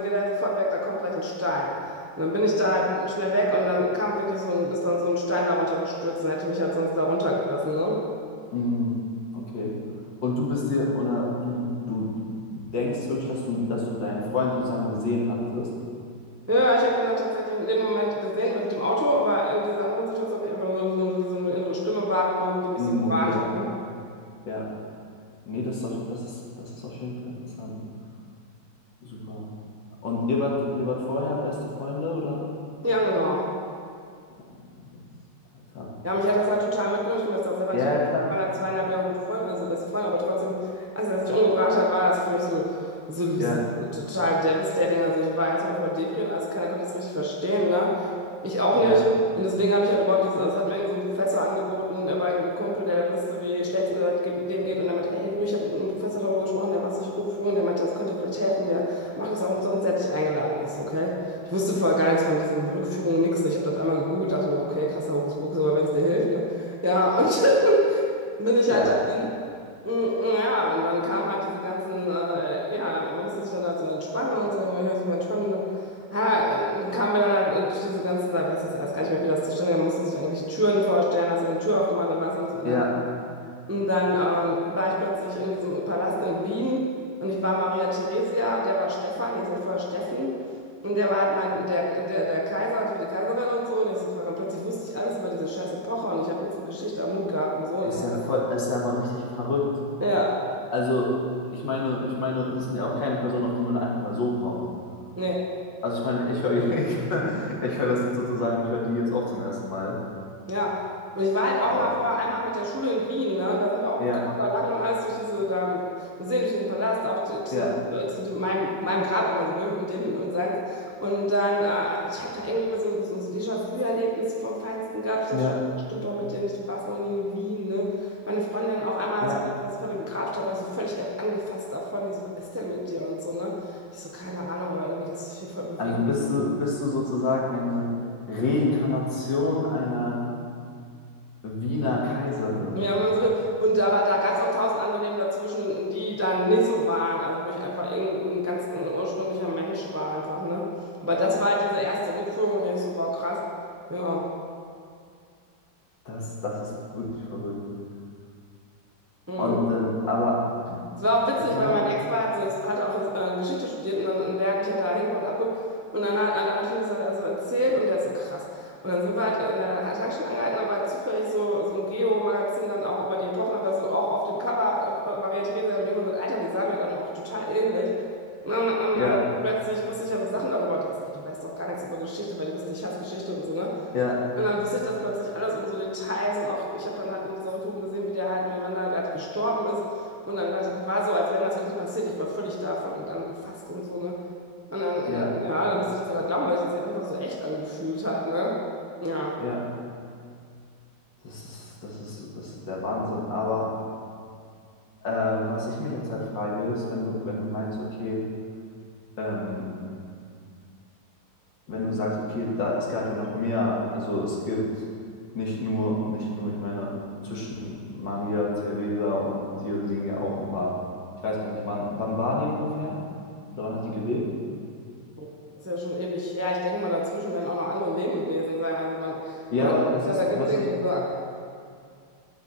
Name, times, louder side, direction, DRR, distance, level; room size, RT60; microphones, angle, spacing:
voice 1, 0.0-8.0 16.5-23.7 32.8-33.5 36.0-37.9 38.3-43.6 43.9-48.1 48.4-49.0 49.4-68.0 68.4-69.3 69.8-82.8 83.7-86.8 87.2-90.3 90.8-98.2 100.0-100.4 105.2-105.4 110.5-110.8 111.2-125.6 125.9-129.5 129.8-135.9 136.2-136.5 142.7-150.7 151.0-153.4 153.9-154.3 159.3-159.6 161.0-165.6 165.9-177.9 178.4-179.2 179.4-183.8 184.4-194.2 194.7-198.6 199.0-199.4 225.2-225.3 225.6-229.7 230.0-231.1, equal, 15° right, -2 dB, 0.5 m, -26 dB
voice 2, 8.5-8.9 9.3-9.7 10.2-12.1 12.5-15.7 22.8-23.4 24.5-24.6 25.5-27.7 29.0-29.5 30.0-32.4 35.7-35.9 37.7-38.3 43.4-43.6 48.8-49.0 68.7-68.9 82.6-82.9 97.8-99.7 100.7-101.1 101.5-104.6 105.8-110.0 111.6-111.9 114.0-114.2 117.5-117.7 125.3-125.6 129.2-129.4 135.8-137.9 138.3-140.2 141.4-142.8 156.1-157.6 159.4-160.4 160.7-160.8 161.5-161.8 178.9-179.2 183.9-184.4 195.1-195.3 199.4-199.6 201.2-203.7 205.0-208.2 209.2-209.7 211.7-214.6 215.3-216.9 217.2-220.7 221.2-223.0 223.5-224.2 229.5-230.6, left 2 dB, 75° left, -3 dB, 2.3 m, -27 dB
11.5 x 9.7 x 3.2 m, 2.3 s
omnidirectional pair, 2.0 m